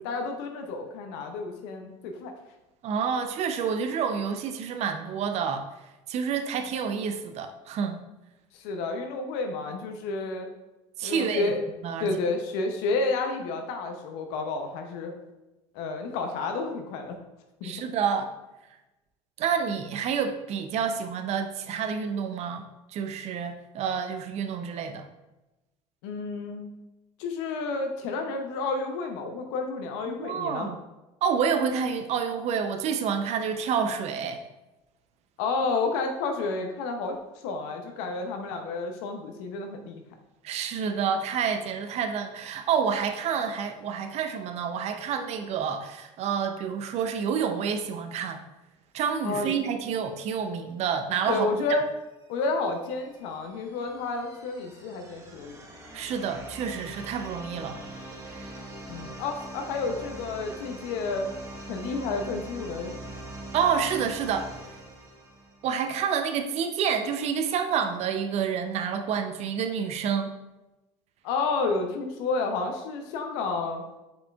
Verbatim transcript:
大家都蹲着走，看哪个队伍先最快。哦，确实，我觉得这种游戏其实蛮多的，其实还挺有意思的，哼，是的，运动会嘛，就是那种趣味学，的，而且。对对，学学业压力比较大的时候搞搞，还是呃，你搞啥都很快乐。是的，那你还有比较喜欢的其他的运动吗？就是呃，就是运动之类的。嗯，就是前段时间不是奥运会嘛，我会关注点奥运会，你呢？哦，哦，我也会看运奥运会，我最喜欢看的就是跳水。哦，我感觉跳水看的好爽啊，就感觉他们两个双子星真的很厉害。是的，太简直太赞！哦，我还看还我还看什么呢？我还看那个呃，比如说是游泳，我也喜欢看。张雨霏还哦，挺有挺有名的，拿了对，好多奖。我觉得我觉得他好坚强，听说他生理期还坚持游泳。是的，确实是太不容易了。嗯，哦啊，还有这个这届很厉害的郑钦文。哦，是的，是的，我还看了那个击剑，就是一个香港的一个人拿了冠军，一个女生。哦，有听说呀，好像是香港，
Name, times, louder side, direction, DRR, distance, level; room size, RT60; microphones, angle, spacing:
voice 1, 0.0-2.3 8.5-10.5 11.0-11.6 12.0-15.1 15.7-17.2 17.6-17.7 26.0-26.7 27.2-30.7 35.4-37.2 37.4-40.0 49.2-49.5 51.3-51.9 52.3-55.6 58.9-61.3 61.7-62.9 71.2-73.8, left 3 dB, 75° left, 4 dB, 0.6 m, -30 dB
voice 2, 2.8-5.7 6.1-8.0 11.0-11.5 11.8-12.1 17.6-18.3 19.4-22.6 22.9-25.0 30.1-30.8 31.2-34.4 40.4-48.4 48.9-51.5 55.9-57.8 58.3-58.5 63.5-64.5 65.6-70.3, right 7 dB, 50° right, 7 dB, 0.5 m, -28 dB
sound 1, 52.1-65.9, right 1 dB, 20° right, 1.3 m, -43 dB
5.2 x 4.4 x 2.3 m, 1.0 s
supercardioid pair, 85°, 14 cm